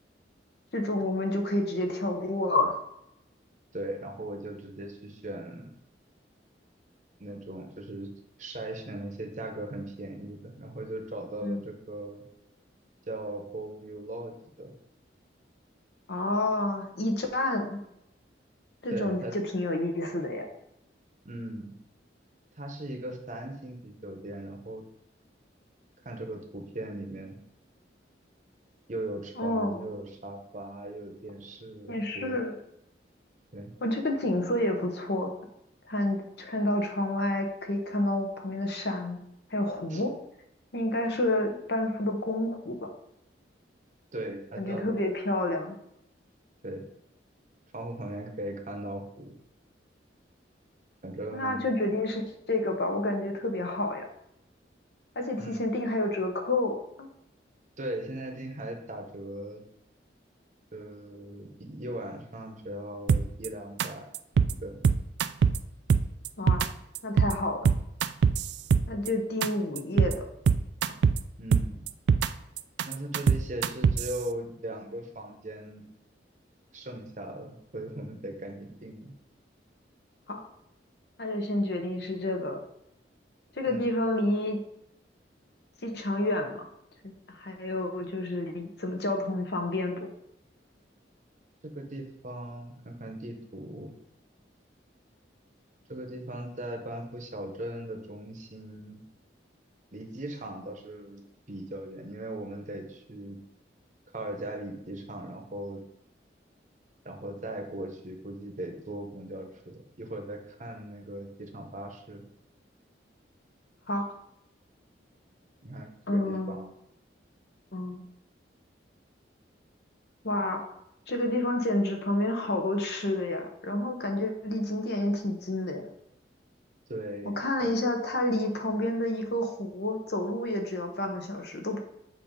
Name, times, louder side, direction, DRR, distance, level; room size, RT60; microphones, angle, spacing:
voice 1, 0.7-2.8 11.4-11.6 16.1-17.8 18.8-20.5 29.4-29.9 31.9-32.5 33.8-35.3 35.9-39.2 39.5-40.1 40.7-42.8 44.6-45.8 51.3-54.0 55.2-57.1 66.4-66.7 67.0-67.6 68.9-70.3 70.9-71.0 80.3-80.4 81.2-82.6 83.5-84.6 85.8-86.7 87.0-90.1 113.9-114.0 116.1-116.6 117.7-118.0 120.2-120.6 121.1-125.8 127.2-131.8, left 1 dB, 60° left, 4 dB, 0.9 m, -29 dB
voice 2, 3.7-5.7 7.2-8.1 8.4-12.2 13.1-14.7 18.9-19.3 21.2-21.7 22.6-24.8 26.0-27.4 28.9-32.4 33.5-33.7 39.9-40.0 44.1-44.9 46.6-46.8 47.7-49.3 51.0-51.6 55.4-55.7 57.8-59.6 60.7-64.1 64.6-64.8 71.4-71.8 72.9-75.8 76.7-79.1 83.7-83.9 91.6-93.9 95.9-99.0 99.9-101.2 101.5-103.4 104.1-105.8 107.0-112.2 115.6-116.7 126.9-127.3 127.6-127.7, right 1 dB, 45° right, 4 dB, 0.9 m, -39 dB
sound 1, 63.1-63.5 63.8-63.9 64.1-64.5 64.8-65.6 65.9-66.7 66.9-67.3 67.6-69.1 69.4-69.5 69.8-70.1 70.5-71.2 71.5-72.3 72.6-74.1, right 6 dB, 65° right, 0.3 m, -22 dB
7.5 x 2.7 x 5.2 m, 0.77 s
head